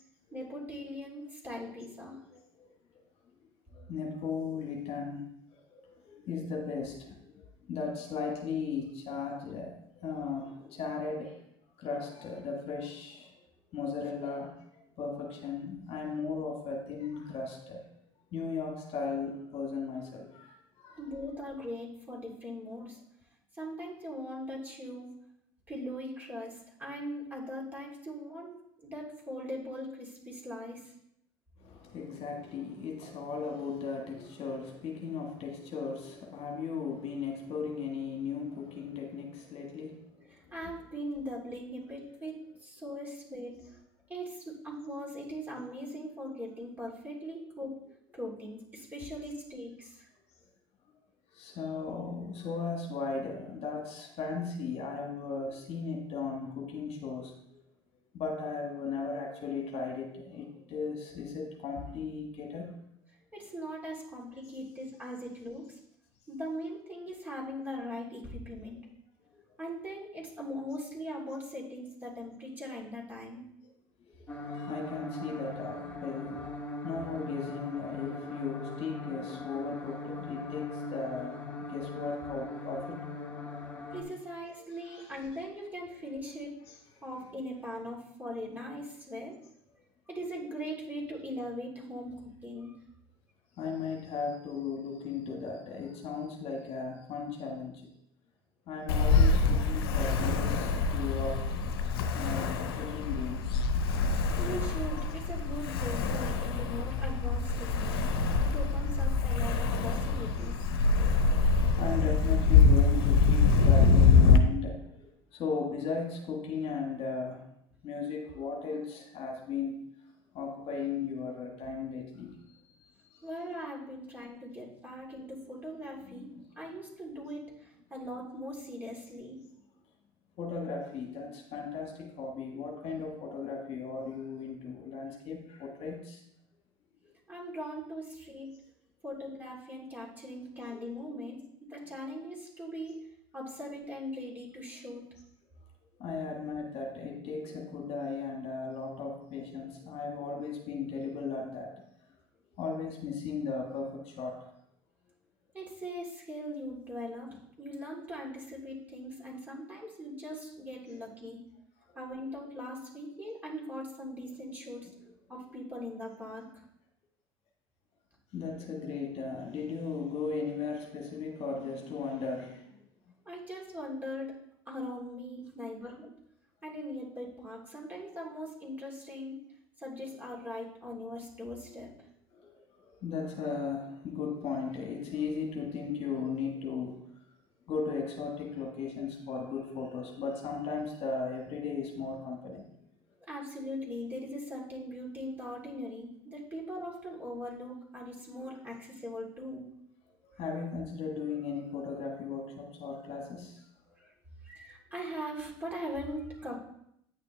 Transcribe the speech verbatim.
Neapolitan style pizza. Neapolitan is the best. That slightly charged, uh, charred crust, the fresh mozzarella perfection. I'm more of a thin crust, New York style person myself. Both are great for different moods. Sometimes you want a chew, pillowy crust, and other times you want that foldable crispy slice. Exactly, it's all about the texture. Speaking of textures, have you been exploring any new cooking techniques lately? I've been doubling a bit with soy sweet. It's of course it is amazing for getting perfectly cooked proteins, especially steaks. So, so as wide, that's fancy. I've uh, seen it on cooking shows, but I've never actually tried it. It is, is it complicated? It's not as complicated as it looks. The main thing is having the right equipment. And then it's mostly about settings the temperature and the time. I can see that apple. No more guessing. If you steak is overcooked, it takes the guesswork out of it. Precisely, and then you can finish it off in a pan of for a nice sweat. It is a great way to elevate home cooking. I might have to look into that. It sounds like a fun challenge. I'm always looking for ways to up my cooking games. You should. It's a good way to get into more advanced techniques. It opens up a lot of possibilities. I'm definitely going to keep that in mind. So, besides cooking and uh, music, what else has been occupying your uh, time lately? Well, I've been trying to get back into photography. I used to do it a lot more seriously. Photography, that's fantastic hobby. What kind of photography are you into? Landscape, portraits? I'm drawn to street photography and capturing candy moments. The challenge is to be observant and ready to shoot. I admit that it takes a good eye and a lot of patience. I've always been terrible at that, always missing the perfect shot. It's a skill you develop. You learn to anticipate things, and sometimes you just get lucky. I went out last weekend and got some decent shots of people in the park. That's a great. Uh, did you go anywhere specific or just to wander? I just wandered around my neighborhood and a nearby park. Sometimes the most interesting subjects are right on your doorstep. That's a good point. It's easy to think you need to go to exotic locations for good photos, but sometimes the everyday is more compelling. Absolutely, there is a certain beauty in the ordinary that people often overlook and it's more accessible too. Have you considered doing any photography workshops or classes? I have, but I haven't come.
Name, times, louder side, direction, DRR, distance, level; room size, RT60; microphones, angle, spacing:
voice 1, 0.3-2.2 21.0-23.0 23.5-25.2 25.7-30.9 40.3-43.6 44.1-47.8 48.1-50.1 63.3-65.8 66.3-68.8 69.6-73.5 83.9-86.6 87.0-89.4 90.1-92.8 104.3-108.0 108.5-110.6 123.2-126.3 126.6-129.4 137.3-138.6 139.0-143.0 143.3-145.0 152.8-152.9 155.5-161.4 161.9-164.9 165.3-166.5 173.2-174.3 174.6-176.1 176.6-179.4 179.8-181.9 193.3-199.7 204.0-204.1 204.4-206.6, equal, 15° right, -3 dB, 3.4 m, -40 dB
voice 2, 3.9-5.2 5.7-7.2 7.7-11.4 11.8-13.3 13.7-14.6 15.0-17.8 18.3-21.0 31.6-40.3 51.3-57.6 58.1-62.7 74.5-76.5 76.8-83.0 84.8-85.1 93.6-97.8 98.7-101.8 102.1-103.5 110.0-110.4 111.0-117.4 117.8-119.8 120.3-122.3 126.3-126.4 130.4-136.2 140.7-140.9 146.0-151.7 152.6-154.4 161.9-162.0 168.3-172.8 182.3-187.0 187.7-192.7 200.4-203.6, left 5 dB, 55° left, 1 dB, 1.5 m, -37 dB
sound 1, 74.3-84.0, left 2 dB, 10° left, 3.0 m, -40 dB
Ocean, 98.9-114.4, left 4 dB, 85° left, 0.8 m, -25 dB
9.4 x 6.8 x 3.4 m, 0.76 s
hypercardioid pair, 75°, 12 cm